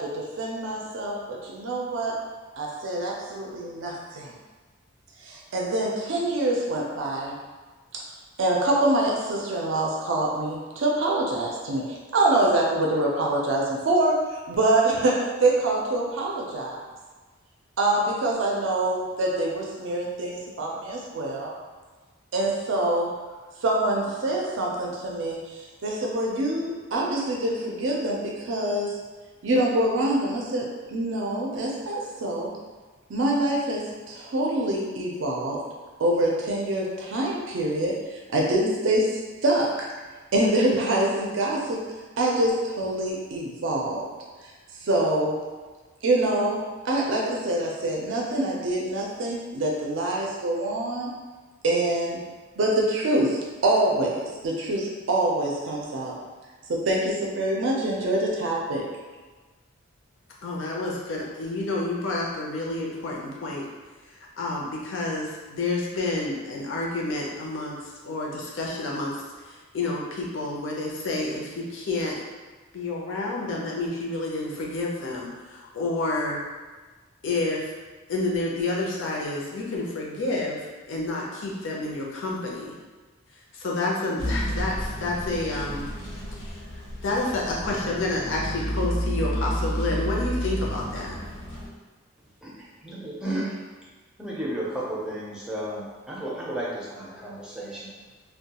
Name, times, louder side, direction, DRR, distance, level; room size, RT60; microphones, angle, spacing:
voice 1, 0.0-2.2 2.6-4.4 5.2-7.3 8.4-14.2 14.5-16.8 17.8-21.5 22.3-23.1 23.6-28.9 29.4-32.5 33.1-35.6 36.0-39.9 40.3-41.8 42.2-44.1 44.8-45.4 46.0-51.1 51.6-52.2 52.6-56.1 56.7-58.9, right 1 dB, 70° right, -2 dB, 0.4 m, -25 dB
voice 2, 60.4-63.6 64.4-72.2 72.7-76.4 77.2-77.7 78.1-80.6 80.9-82.7 83.5-85.9 86.3-86.5 87.0-91.2, left 2 dB, 70° left, -3 dB, 0.5 m, -29 dB
sound 1, 84.2-91.7, equal, 90° left, 0.9 m, -31 dB
voice 3, 92.8-93.5 94.2-97.9, right 1 dB, 5° right, -6 dB, 0.4 m, -33 dB
2.2 x 2.2 x 2.8 m, 1.4 s
head